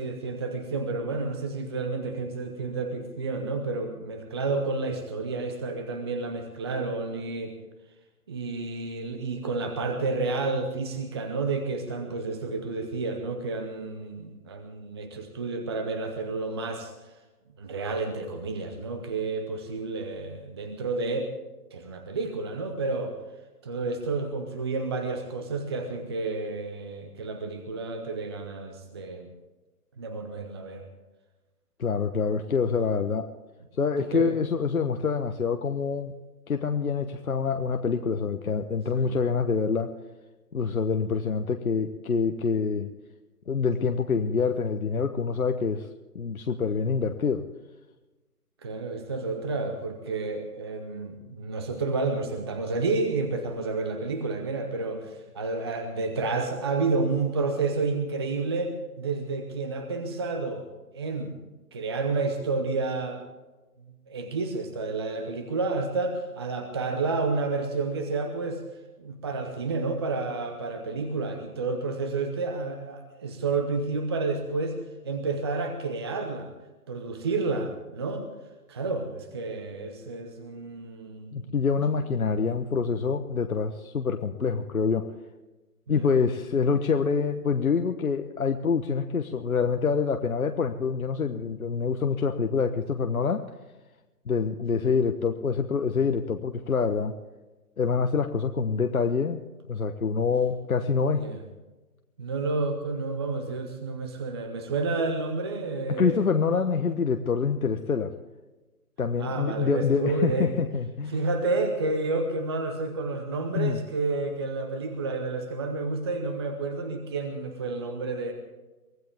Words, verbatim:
de ciencia ficción, pero bueno, no sé si realmente ciencia ficción, ¿no? Pero mezclado con la historia esta que también la mezclaron y, y, y con la parte real, física, ¿no? De que están, pues esto que tú decías, ¿no? Que han, han hecho estudios para ver hacerlo lo más real, entre comillas, ¿no? Que posible dentro de, que es una película, ¿no? Pero todo esto confluye en varias cosas que hacen que, que la película te dé ganas de, de volverla a ver. Claro, claro, es que, o sea, la verdad, o sea, es que eso, eso demuestra demasiado cómo, qué tan bien hecha está una, una película, o sea, que entran muchas ganas de verla, o sea, de lo impresionante que, que, que, del tiempo que invierten, el dinero que uno sabe que es súper bien invertido. Claro, esta es otra, porque eh, nosotros, vale, nos sentamos allí y empezamos a ver la película, y mira, pero al, a, detrás ha habido un proceso increíble desde quien ha pensado en crear una historia X, esta de la película, hasta adaptarla a una versión que sea, pues, para el cine, ¿no? Para, para película, y todo el proceso este a, a, es solo el principio para después empezar a crearla, producirla, ¿no? Claro, es que es, es un... Y lleva una maquinaria, un proceso detrás súper complejo, creo yo. Y pues es lo chévere, pues yo digo que hay producciones que son, realmente vale la pena ver. Por ejemplo, yo no sé, me gusta mucho la película de Christopher Nolan, de, de ese director, o ese, ese director, porque es que la verdad, el man hace las cosas con un detalle, o sea, que uno casi no ve. No lo, no, vamos, Dios, no me suena. ¿Me suena el nombre? Christopher Nolan es el director de Interstellar. También. Ah, vale, de, de... Eh, fíjate que yo qué malo soy con los nombres, que, que en la película de las que más me gusta y no me acuerdo ni quién fue el nombre de...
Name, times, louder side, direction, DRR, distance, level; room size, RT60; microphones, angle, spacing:
voice 1, 0.0-7.6 8.3-16.9 17.6-21.3 21.7-23.2 23.6-29.3 30.0-30.8 34.0-34.4 38.9-39.2 48.6-60.7 60.9-61.3 61.7-63.2 64.1-68.6 69.0-74.8 75.0-76.5 76.9-78.3 78.7-81.5 85.9-86.1 94.8-94.9 101.1-101.4 102.2-106.2 109.2-110.5 111.1-118.3, right 3 dB, 15° right, 7 dB, 0.8 m, -30 dB
voice 2, 31.8-33.3 33.8-36.1 36.5-39.9 40.5-42.9 43.5-45.9 46.1-47.4 81.3-85.1 85.9-93.4 94.3-97.1 97.8-99.4 99.7-101.2 105.9-108.1 109.0-111.3 113.5-113.8, left 5 dB, 65° left, 6 dB, 1.2 m, -26 dB
24.0 x 17.0 x 3.5 m, 1.2 s
figure-of-eight pair, 145°, 47 cm